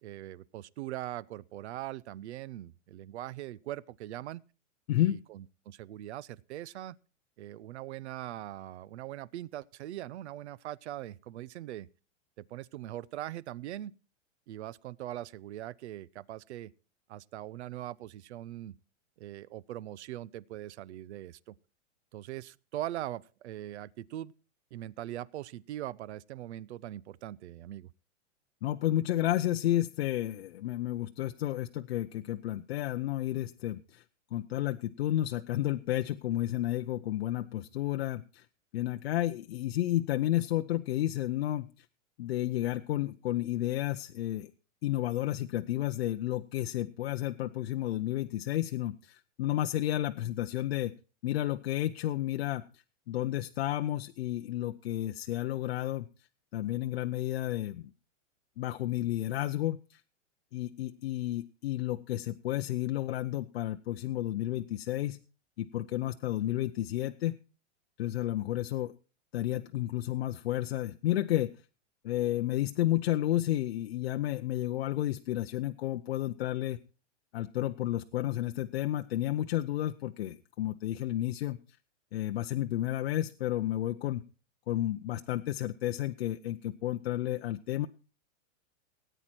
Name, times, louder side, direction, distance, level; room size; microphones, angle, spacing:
voice 1, 0.0-4.4 5.0-7.0 7.4-11.9 12.4-13.9 14.5-16.7 17.1-18.7 19.2-21.6 22.1-24.3 24.7-27.9, right 13 dB, 60° right, 0.6 m, -41 dB
voice 2, 28.6-34.0 34.3-38.5 38.7-41.7 42.2-44.5 44.8-50.9 51.2-56.1 56.5-57.9 58.6-60.0 60.5-65.2 65.6-67.3 68.0-68.9 69.3-71.5 72.0-76.8 77.3-81.6 82.1-84.2 84.7-87.9, left 14 dB, 50° left, 0.6 m, -31 dB
17.5 x 9.1 x 4.4 m
supercardioid pair, 165°, 38 cm